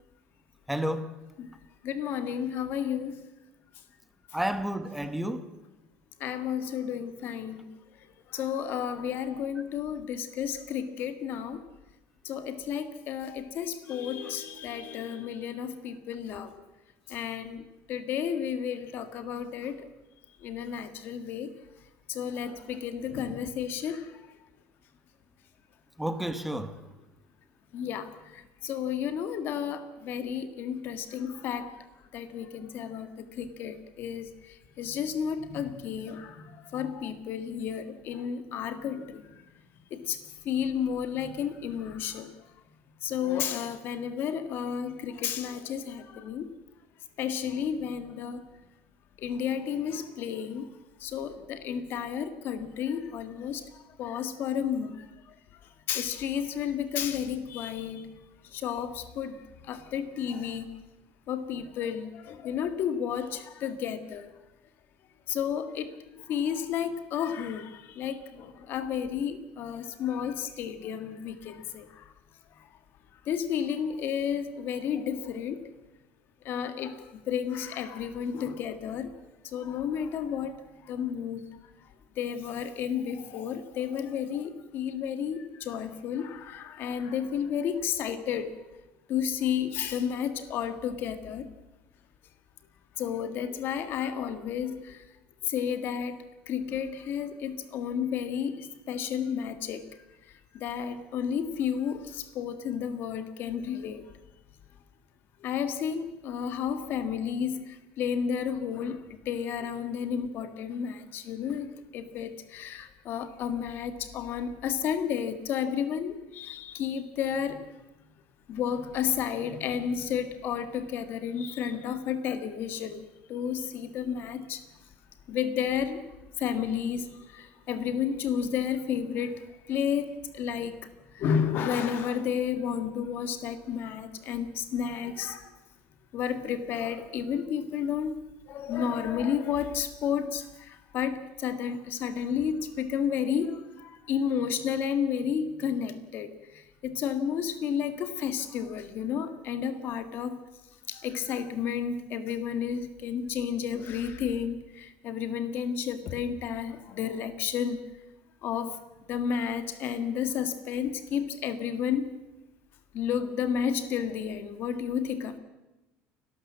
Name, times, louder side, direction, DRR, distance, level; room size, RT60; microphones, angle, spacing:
voice 1, 0.7-1.1 4.3-5.5 26.0-26.8, equal, ahead, 11 dB, 1.1 m, -30 dB
voice 2, 1.8-3.2 6.2-7.7 8.3-11.6 12.2-16.5 17.1-19.9 20.4-21.5 22.1-24.2 27.7-31.7 32.1-39.3 39.9-42.3 43.0-46.5 47.2-48.4 49.2-50.7 51.0-55.1 55.9-58.1 58.5-60.7 61.3-64.3 65.3-72.0 73.3-75.7 76.5-79.2 79.4-81.4 82.2-88.6 89.1-91.5 93.0-95.0 95.4-99.8 100.5-104.1 105.4-117.7 118.5-124.6 125.3-126.0 126.4-129.4 129.7-130.8 131.1-135.5 136.1-138.2 138.5-150.4 150.9-157.9 158.4-158.8 159.1-162.1 162.9-165.4, left 8 dB, 45° left, 10 dB, 1.7 m, -32 dB
29.0 x 12.5 x 7.5 m, 1.0 s
cardioid pair, 170°, 5 cm